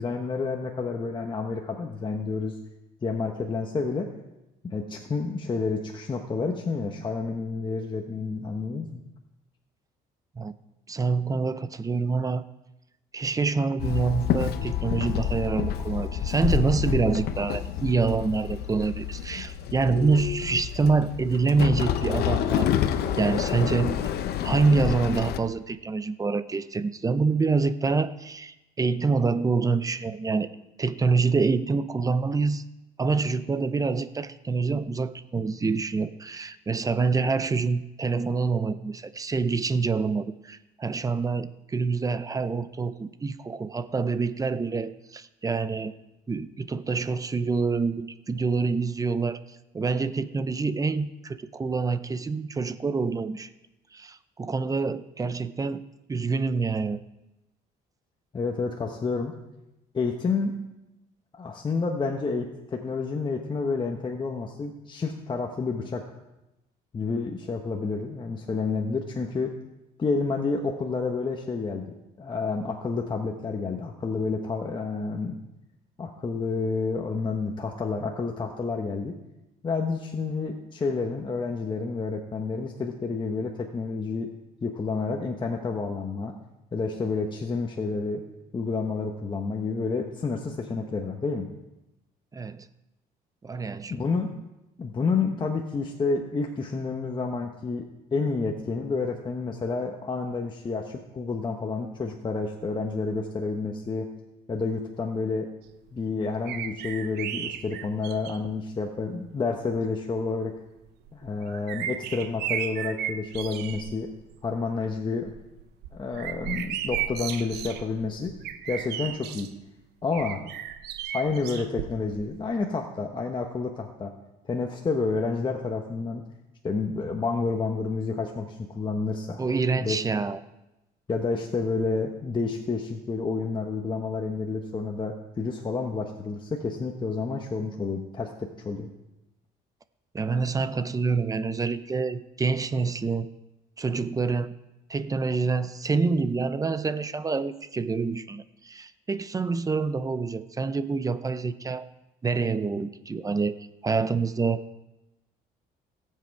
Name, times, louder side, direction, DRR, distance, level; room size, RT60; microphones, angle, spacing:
voice 1, 0.0-2.6 3.0-4.1 4.6-9.0 58.3-59.3 59.9-60.5 61.3-66.0 66.9-69.5 70.0-71.9 72.2-75.4 76.0-79.1 79.6-84.3 84.6-86.3 86.7-88.2 88.5-91.5 93.9-94.3 94.8-104.1 104.5-105.5 105.9-110.5 111.1-114.1 114.4-115.3 115.9-118.3 118.7-119.5 120.0-120.4 121.1-124.1 124.4-126.2 126.6-129.4 129.8-130.0 131.1-138.9, left 4 dB, 30° left, 2 dB, 1.1 m, -29 dB
voice 2, 10.9-12.4 13.1-22.7 23.2-24.0 24.4-30.5 30.8-32.6 33.0-45.9 46.3-49.4 49.7-53.5 53.9-55.8 56.1-57.0 92.3-92.7 93.4-94.0 129.4-130.4 140.1-143.3 143.8-144.5 144.9-151.9 152.2-154.6, right 4 dB, 20° right, 13 dB, 0.6 m, -26 dB
Walk footsteps / Chatter / Hiss, 13.8-25.4, left 9 dB, 70° left, 0.8 m, -28 dB
sound 1, 106.5-108.5 109.4-109.5 111.0-114.0 114.3-114.7 115.1-119.5 120.1-122.3 122.5-122.6, right 10 dB, 80° right, 0.9 m, -34 dB
17.5 x 7.8 x 4.7 m, 0.95 s
cardioid pair, 110°, 17 cm